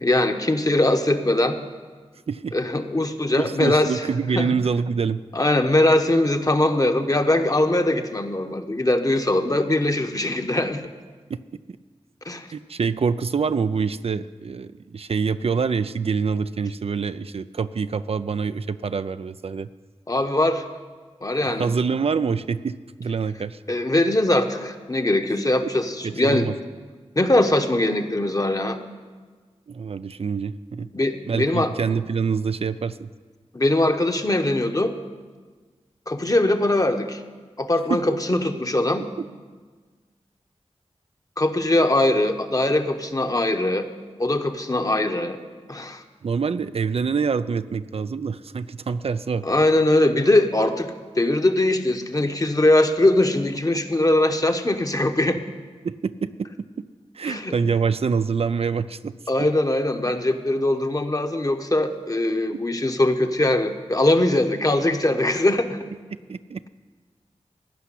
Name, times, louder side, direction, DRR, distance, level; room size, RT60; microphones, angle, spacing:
voice 1, 0.0-1.6 2.5-3.9 4.4-4.5 5.3-10.8 12.2-12.5 20.1-20.6 21.2-21.7 23.7-26.5 27.1-28.8 30.9-31.7 33.5-34.9 36.1-37.2 37.6-39.0 41.4-43.9 44.2-45.4 45.7-46.0 49.4-55.4 57.3-57.5 59.3-65.8, left 1 dB, 30° left, 6 dB, 1.1 m, -21 dB
voice 2, 3.4-5.2 12.5-19.7 21.6-23.6 26.0-26.5 29.7-30.9 31.3-33.1 37.9-38.0 39.2-39.3 46.2-49.5 55.8-56.5 56.8-56.9 57.1-59.1 66.3-66.6, right 5 dB, 60° right, 12 dB, 0.4 m, -25 dB
15.5 x 5.8 x 9.9 m, 1.5 s
wide cardioid pair, 50°, 11 cm